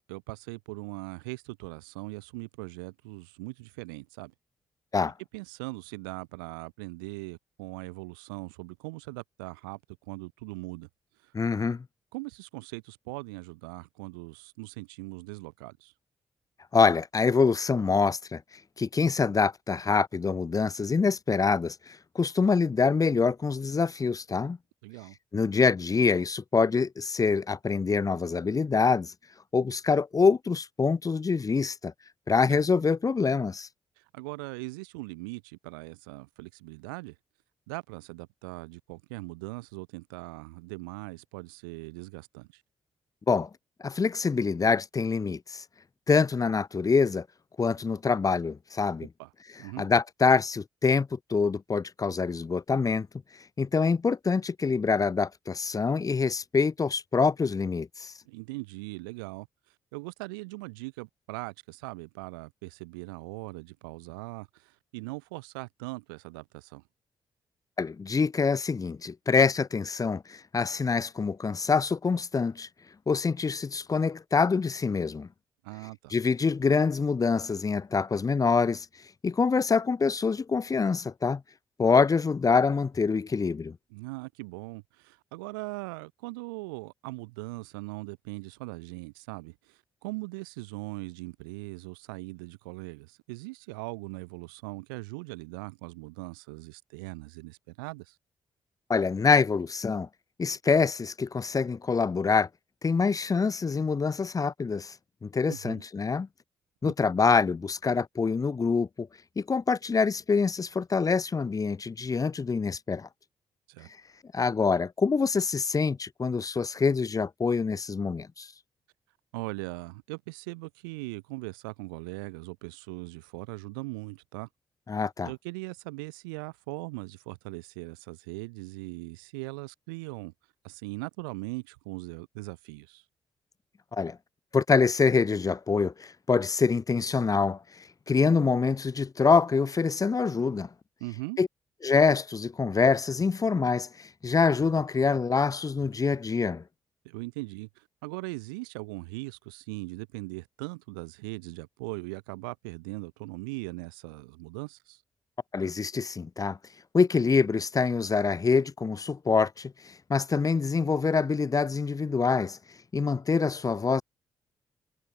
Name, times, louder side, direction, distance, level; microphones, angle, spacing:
voice 1, 0.1-4.3 5.3-9.8 10.1-10.9 11.2-11.3 12.1-15.9 24.8-25.2 32.5-32.6 34.0-37.1 37.7-42.6 49.2-49.3 49.6-49.9 58.3-59.5 59.9-66.8 75.6-76.1 83.9-98.2 105.4-105.8 106.8-106.9 113.7-113.9 119.3-124.5 125.2-130.3 130.6-133.0 141.0-141.4 147.0-155.0, right 26 dB, 90° right, 0.9 m, -40 dB
voice 2, 11.3-11.8 16.7-18.4 18.8-24.6 25.3-29.1 29.5-31.9 32.3-33.7 43.3-43.5 43.8-45.6 46.1-47.3 47.6-49.1 49.8-53.1 53.6-58.1 67.8-72.7 73.1-75.3 76.1-78.9 79.2-81.4 81.8-83.8 98.9-100.1 100.4-102.5 102.8-104.9 105.2-106.3 106.8-109.1 109.4-113.1 114.3-118.5 124.9-125.3 133.9-134.2 134.5-140.7 141.4-141.5 141.8-146.6 155.5-156.6 156.9-162.6 162.9-164.0, left 5 dB, 30° left, 0.7 m, -25 dB
hypercardioid pair, 45°, 11 cm